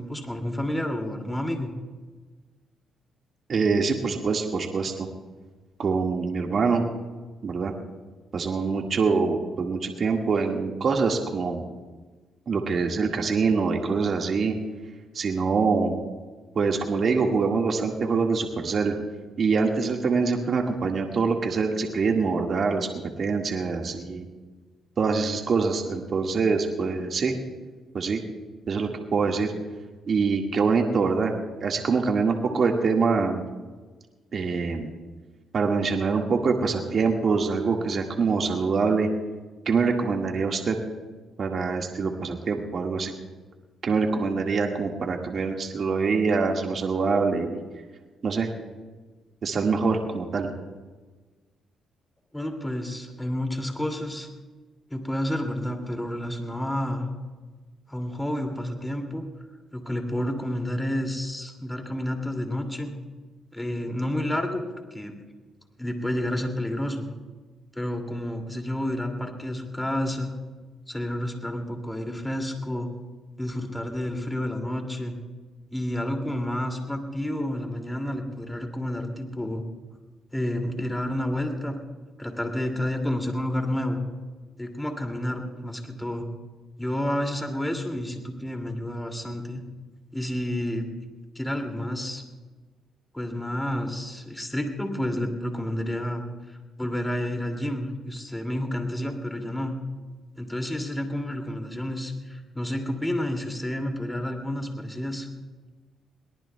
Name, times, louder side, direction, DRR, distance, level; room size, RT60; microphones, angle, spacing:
voice 1, 0.0-1.7 52.3-54.3 54.9-57.1 57.9-59.2 59.7-62.9 63.5-64.6 64.9-65.1 65.8-67.1 67.8-70.3 70.9-72.9 73.4-75.1 75.7-79.6 80.3-81.8 82.2-84.0 84.6-86.3 86.8-89.6 90.1-90.9 91.3-92.2 93.1-96.2 96.8-99.7 100.4-105.3, left 1 dB, 10° left, 3 dB, 2.4 m, -30 dB
voice 2, 3.5-5.1 5.8-6.8 7.4-7.7 8.3-11.6 12.5-14.6 15.1-16.0 16.6-19.0 19.4-22.9 23.2-24.3 25.0-27.3 27.9-28.2 28.7-29.5 30.1-31.3 31.6-33.4 34.3-34.9 35.5-39.1 39.7-40.8 41.4-43.1 43.8-47.6 48.2-48.5 49.4-50.5, right 4 dB, 50° right, 2 dB, 1.7 m, -24 dB
22.5 x 18.5 x 2.3 m, 1.3 s
cardioid pair, 90°, 0 cm